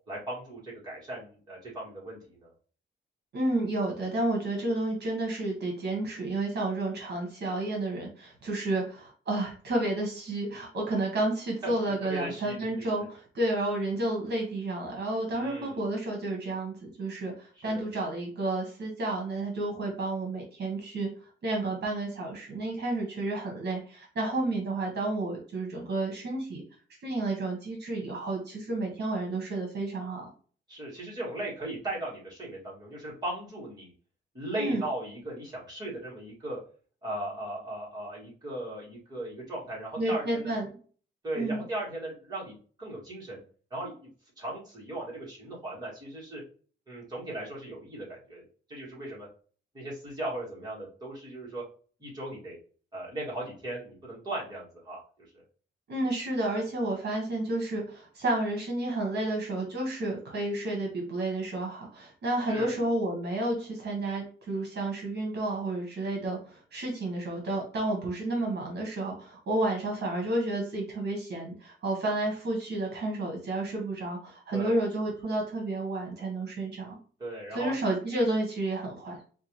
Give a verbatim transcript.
来帮助这个改善呃这方面的问题呢？嗯，有的，但我觉得这个东西真的是得坚持，因为像我这种长期熬夜的人，就是，呃，特别的虚。我可能刚去做了个两三特别的虚，什分钟，么意思？对，然后人就累地上了。然后我当时回国嗯。的时候就是这样子，就是单独是。找了一个私教，那他就会帮我每天去练个半个小时。那一开始确实很累，那后面的话，当我就是整个身体适应了这种机制以后，其实每天晚上都睡得非常好。是，其实这种累可以带到你的睡眠当中，就是帮助你累嗯。到一个你想睡的这么一个呃呃呃呃，一个一个一个状态。然后一个第二天呢阶段，对，然后嗯。第二天呢，让你更有精神，然后以长此以往的这个循环呢，其实是嗯，总体来说是有益的感觉。这就是为什么那些私教或者怎么样的，都是就是说一周你得，呃，练个好几天，你不能断这样子哈，就是。嗯，是的，而且我发现就是像人身体很累的时候，就是可以睡得比不累的时候好。那很多时嗯。候我没有去参加，就像是运动啊或者之类的事情的时候，当当我不是那么忙的时候，我晚上反而就会觉得自己特别闲，然后翻来覆去地看手机啊，睡不着，很多时对。候就会拖到特别晚才能睡着。对，然所以说后手机这个东西其实也很坏。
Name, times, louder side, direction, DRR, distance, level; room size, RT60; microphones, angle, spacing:
voice 1, 0.1-2.5 11.6-11.7 12.0-12.6 15.3-15.8 17.6-17.9 30.7-33.9 34.3-36.6 37.0-40.5 41.2-43.4 43.7-43.9 44.4-46.4 46.9-48.4 48.7-49.3 49.7-51.6 52.0-52.6 52.9-55.0 55.3-55.4 62.5-62.8 74.5-74.8 77.2-77.7, right 1 dB, 20° right, -5 dB, 1.5 m, -37 dB
voice 2, 3.3-26.6 27.0-30.3 34.6-34.8 40.0-40.7 41.3-41.6 55.9-77.0 77.5-79.2, right 2 dB, 60° right, 0 dB, 1.2 m, -31 dB
4.6 x 2.3 x 3.0 m, 0.41 s
wide cardioid pair, 175°, 20 cm